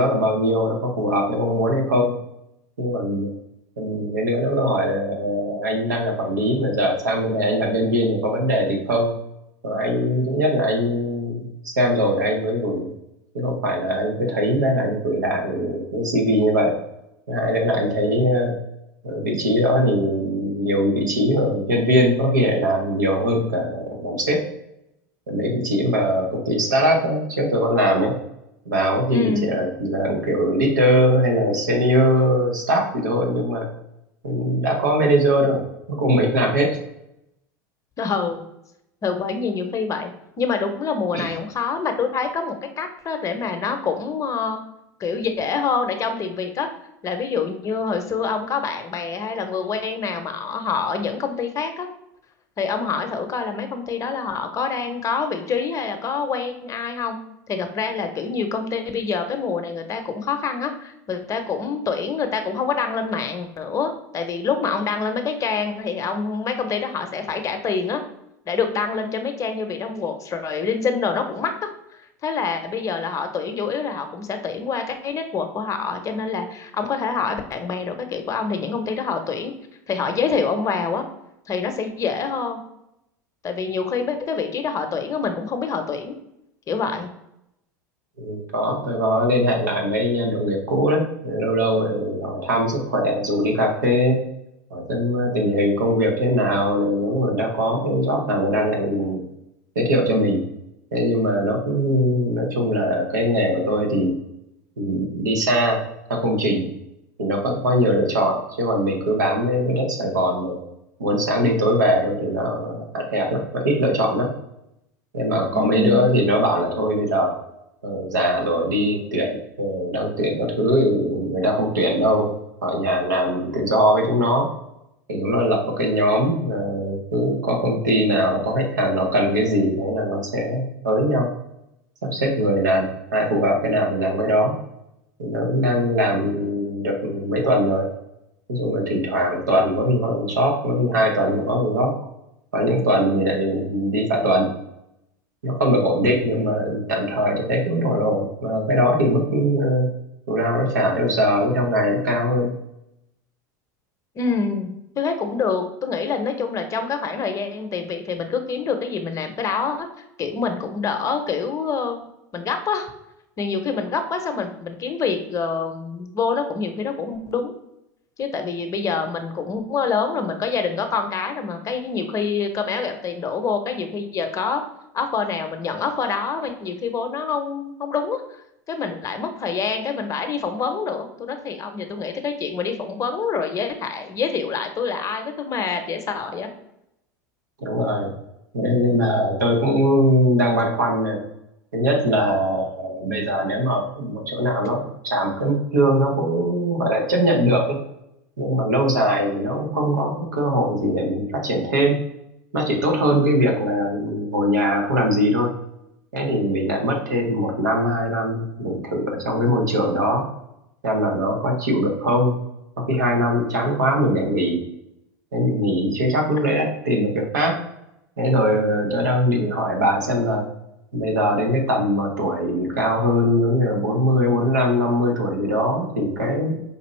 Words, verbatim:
bao nhiêu nó có phù hợp với mong muốn hay không. Nhưng còn cái nữa nó hỏi là anh đang là quản lý mà giờ sang bên này anh làm nhân viên thì có vấn đề gì không. Rồi anh thứ nhất là anh xem rồi là anh mới gửi, chứ không phải là anh cứ thấy cái là anh gửi lại cái xê vê như vậy. Thứ hai nữa là anh thấy vị trí đó thì nhiều vị trí ở nhân viên có khi lại làm nhiều hơn cả bóng sếp. Mấy vị trí mà công ty startup trước tôi có làm ấy, vào thì ừ. chỉ là, là kiểu leader hay là senior staff thì thôi, nhưng mà đã có manager rồi, cùng mình làm hết. Ừ, thường bởi vì nhiều khi vậy. Nhưng mà đúng là mùa này cũng khó, mà tôi thấy có một cái cách đó để mà nó cũng uh, kiểu dễ hơn để trong tìm việc á, là ví dụ như hồi xưa ông có bạn bè hay là người quen nào mà họ, họ ở những công ty khác á, thì ông hỏi thử coi là mấy công ty đó là họ có đang có vị trí hay là có quen ai không. Thì thật ra là kiểu nhiều công ty bây giờ cái mùa này người ta cũng khó khăn á, người ta cũng tuyển, người ta cũng không có đăng lên mạng nữa. Tại vì lúc mà ông đăng lên mấy cái trang thì ông mấy công ty đó họ sẽ phải trả tiền á để được đăng lên trên mấy trang như Vietnamworks rồi LinkedIn rồi, nó cũng mắc á. Thế là bây giờ là họ tuyển chủ yếu là họ cũng sẽ tuyển qua các cái network của họ, cho nên là ông có thể hỏi bạn bè rồi cái kiểu của ông, thì những công ty đó họ tuyển thì họ giới thiệu ông vào á thì nó sẽ dễ hơn. Tại vì nhiều khi cái vị trí đó họ tuyển á mình cũng không biết họ tuyển, kiểu vậy. Ừ, có, tôi có liên hệ lại mấy anh em đồng nghiệp cũ đấy, lâu lâu họ thăm sức khỏe, rủ đi cà phê, hỏi xem tình hình công việc thế nào, nếu người đã có cái job nào người đang lại giới thiệu cho mình. Thế nhưng mà nó cũng nói chung là cái nghề của tôi thì, thì đi xa theo công trình thì nó có có nhiều lựa chọn, chứ còn mình cứ bám với cái đất Sài Gòn muốn sáng đi tối về thì nó hạn hẹp lắm, nó ít lựa chọn lắm. Nhưng mà có mấy đứa thì nó bảo là thôi bây giờ uh, già rồi đi tuyển uh, đăng tuyển các thứ người ta không tuyển đâu, ở nhà làm tự do với chúng nó. Thì chúng nó lập một cái nhóm, uh, cứ có công ty nào có khách hàng nó cần cái gì đó là nó sẽ tới nhau sắp xếp người làm, ai phù hợp cái nào thì làm cái đó. Thì nó đang làm được mấy tuần rồi. Ví dụ là thỉnh thoảng tuần có mình có một shop, có mình hai tuần có một shop, có những tuần thì lại đi cả tuần. Nó không được ổn định nhưng mà tạm thời thì thấy cũng thổi rồi. Và cái đó thì mức thù lao nó trả theo giờ với theo ngày nó cao hơn. Ừ, tôi thấy cũng được. Tôi nghĩ là nói chung là trong cái khoảng thời gian tìm việc thì mình cứ kiếm được cái gì mình làm cái đó, kiểu mình cũng đỡ kiểu mình gấp á. Nên nhiều khi mình gấp quá sao mình mình kiếm việc uh, vô nó cũng nhiều khi nó cũng không đúng. Chứ tại vì bây giờ mình cũng lớn rồi, mình có gia đình có con cái rồi, mà cái nhiều khi cơm áo gạo tiền đổ vô, cái nhiều khi giờ có offer nào mình nhận offer đó, mà nhiều khi vô nó không không đúng, cái mình lại mất thời gian, cái mình phải đi phỏng vấn nữa. Tôi nói thiệt ông, giờ tôi nghĩ tới cái chuyện mà đi phỏng vấn rồi giới thiệu giới thiệu lại tôi là ai, cái tôi mệt dễ sợ vậy. Đúng rồi, nên là tôi cũng đang băn khoăn này. Thứ nhất là bây giờ nếu mà một chỗ nào nó trả một cái mức lương nó cũng gọi là chấp nhận được, nhưng mà lâu dài thì nó cũng không có cơ hội gì để mình phát triển thêm. Nó chỉ tốt hơn cái việc là ngồi nhà không làm gì thôi. Thế thì mình lại mất thêm một năm, hai năm mình thử ở trong cái môi trường đó xem là nó có chịu được không. Có khi hai năm chán quá mình lại nghỉ. Thế mình nghỉ chưa chắc lúc đấy đã tìm được việc khác. Thế rồi tôi đang định hỏi bà xem là bây giờ đến cái tầm mà tuổi cao hơn, bốn mươi, bốn mươi lăm, năm mươi tuổi gì đó thì cái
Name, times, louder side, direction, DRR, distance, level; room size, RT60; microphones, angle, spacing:
voice 1, 0.0-2.2 2.8-3.3 3.8-9.1 9.6-12.9 13.3-16.8 17.3-18.6 19.0-24.4 25.3-28.1 28.6-33.7 34.2-36.8 41.1-41.3 88.2-94.2 94.7-99.3 99.7-100.4 100.9-104.1 104.8-105.8 106.1-106.7 107.2-110.6 111.0-114.3 115.1-117.4 117.8-122.3 122.6-124.5 125.1-131.3 132.0-134.6 135.2-137.9 138.5-142.0 142.5-144.5 145.4-149.9 150.3-152.5 187.6-188.2 188.5-191.2 191.7-197.8 198.4-202.0 202.5-205.5 206.1-210.3 210.8-212.4 212.8-214.6 215.3-217.6 218.2-220.5 220.9-226.6, equal, 90° right, 1 dB, 1.0 m, -21 dB
voice 2, 29.1-29.6 38.0-38.5 39.0-44.6 45.0-46.7 47.0-51.9 52.6-57.2 57.5-68.0 68.5-71.7 72.2-79.5 79.9-81.0 81.5-82.6 83.4-86.2 86.7-87.1 115.5-116.0 154.2-154.7 155.0-159.9 160.2-162.0 162.3-162.9 163.4-167.5 168.2-174.6 174.9-178.2 178.7-186.5, left 5 dB, 35° left, 7 dB, 0.7 m, -26 dB
5.2 x 2.8 x 3.1 m, 0.82 s
hypercardioid pair, 85°, 10 cm